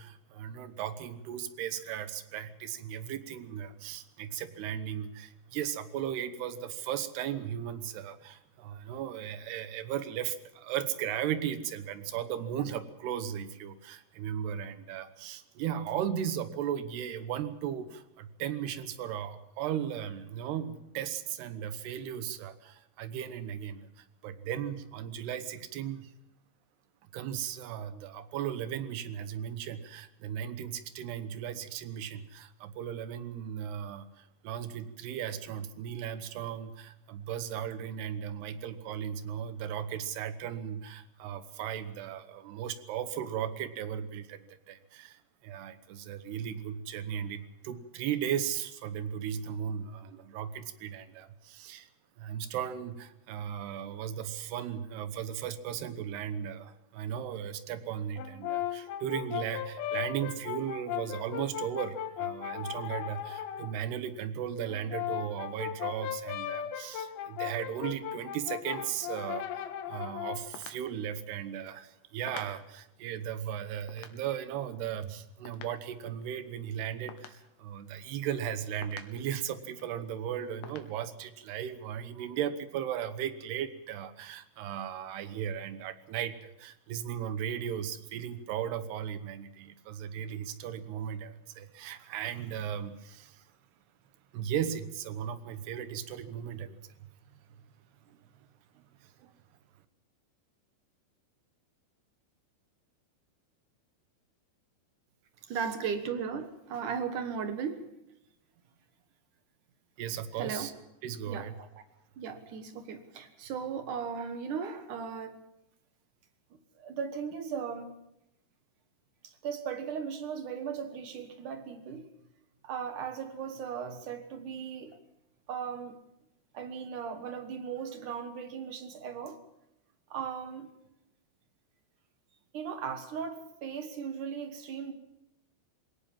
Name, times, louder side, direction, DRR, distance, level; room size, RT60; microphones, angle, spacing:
voice 1, 0.0-26.1 27.1-51.9 52.2-93.5 94.3-97.0 98.1-98.2 98.7-99.3 110.0-110.7 111.0-111.6, right 9 dB, 75° right, 11 dB, 3.2 m, -36 dB
Brass instrument, 58.2-63.7 64.7-70.5, left 11 dB, 70° left, 2.9 m, -37 dB
sound 1, 70.4-78.5 78.8-80.0 80.3-80.4 80.6-81.6, left 9 dB, 90° left, 3.5 m, -52 dB
voice 2, 105.5-107.8 110.4-110.7 111.3-111.7 112.2-115.4 116.8-117.9 119.2-122.1 122.6-125.0 125.5-126.0 126.5-129.4 130.1-130.7 132.5-134.9, right 7 dB, 60° right, 8 dB, 2.5 m, -37 dB
21.5 x 18.0 x 7.3 m, 0.86 s
omnidirectional pair, 4.8 m